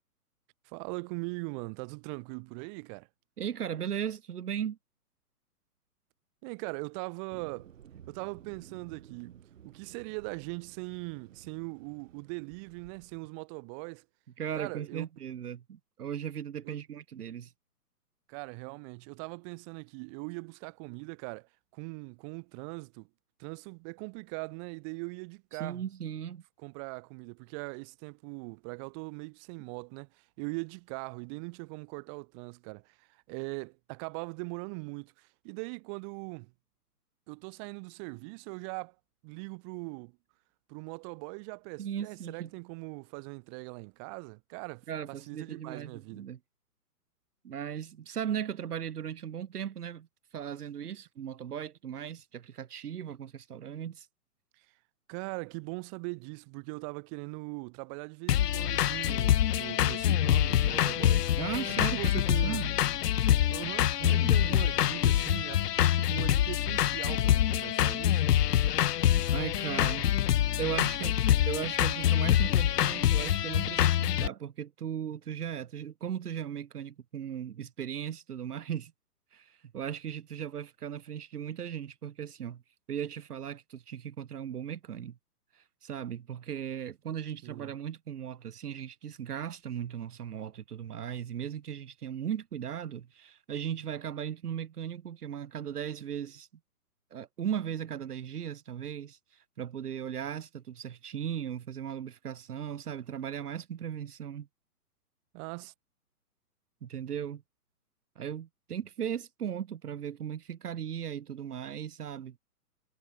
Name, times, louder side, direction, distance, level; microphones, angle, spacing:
voice 1, 0.6-3.1 6.4-7.7 8.1-14.0 14.5-15.1 16.6-16.8 18.3-23.1 23.4-25.8 26.6-36.5 37.3-38.9 39.2-40.1 40.7-46.3 54.6-54.7 55.1-61.4 61.6-62.6 63.5-65.7 65.9-68.2 87.4-87.7 105.3-105.7, right 36 dB, 20° right, 1.7 m, -41 dB
voice 2, 3.4-4.8 14.4-17.5 25.5-26.4 41.8-42.5 44.9-46.4 47.4-50.1 50.3-54.1 61.4-62.0 62.3-62.7 64.0-64.4 69.3-70.1 70.6-71.2 71.5-78.9 79.3-82.6 82.9-85.2 85.5-96.5 97.1-99.2 99.6-104.5 106.8-107.4 108.2-112.4, right 9 dB, 75° right, 1.3 m, -37 dB
Thunder, 7.3-13.2, right 9 dB, 55° right, 7.5 m, -54 dB
sound 1, 58.3-74.3, left 11 dB, 85° left, 0.7 m, -26 dB
hypercardioid pair, 160°, 47 cm